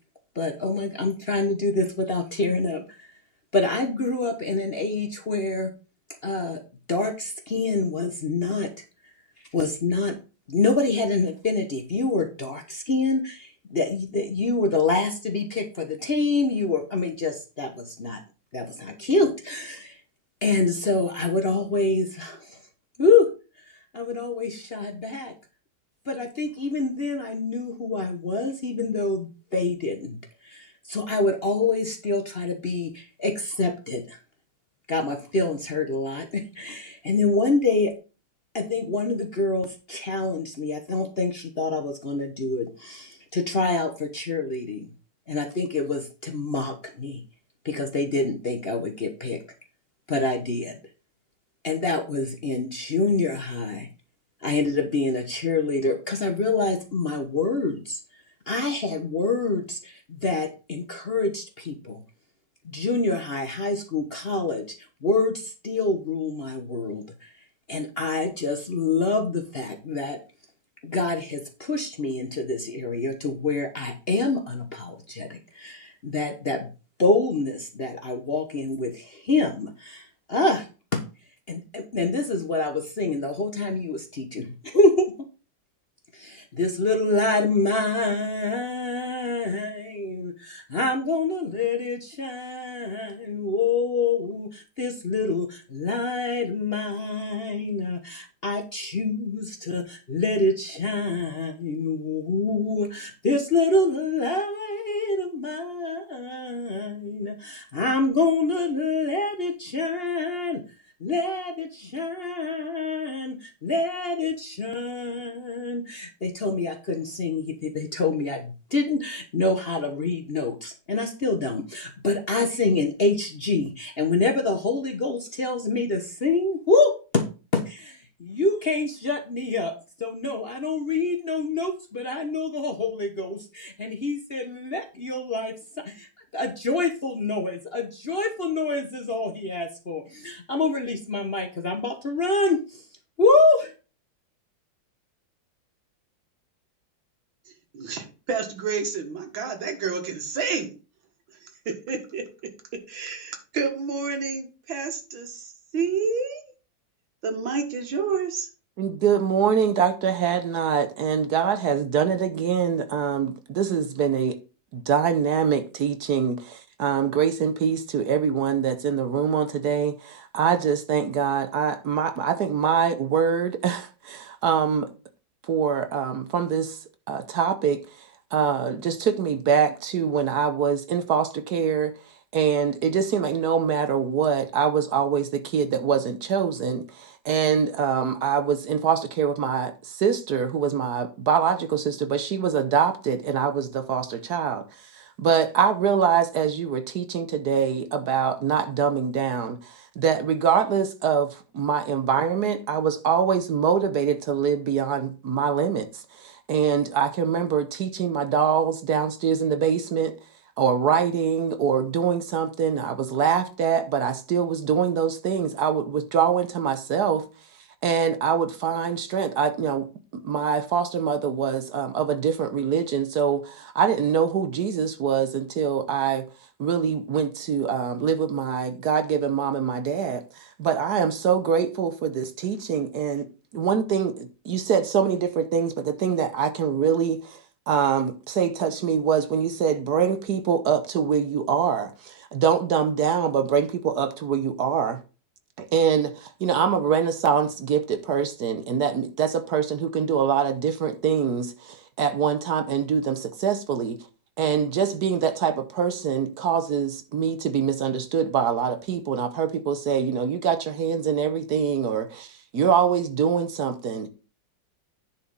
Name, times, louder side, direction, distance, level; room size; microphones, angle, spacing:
voice 1, 0.3-3.1 3.5-5.7 6.2-6.6 6.9-8.7 9.5-10.2 10.5-18.2 18.5-20.0 20.4-22.6 23.0-23.3 23.9-25.3 26.1-34.2 34.9-37.9 38.5-44.9 45.3-47.2 47.6-49.4 50.1-50.8 51.6-53.9 54.4-58.0 58.5-62.0 62.6-64.7 65.0-67.3 67.7-70.2 70.8-76.7 77.0-80.7 80.9-81.0 81.5-85.3 86.1-110.6 111.0-127.2 127.5-129.7 130.0-136.1 136.3-142.8 143.2-143.7, left 3 dB, 40° left, 1.0 m, -26 dB
voice 2, 147.7-150.7 151.4-156.5 157.2-158.5, right 5 dB, 80° right, 2.4 m, -29 dB
voice 3, 158.8-164.4 164.7-174.9 175.5-176.8 177.1-177.8 178.3-181.9 182.3-194.6 195.0-205.9 206.2-210.1 210.6-217.2 217.8-219.9 220.2-226.3 226.6-230.2 230.6-233.3 233.5-237.4 237.7-245.0 245.6-254.0 254.4-262.3 262.5-264.1, right 7 dB, 60° right, 1.3 m, -24 dB
10.0 x 4.4 x 5.3 m
omnidirectional pair, 2.1 m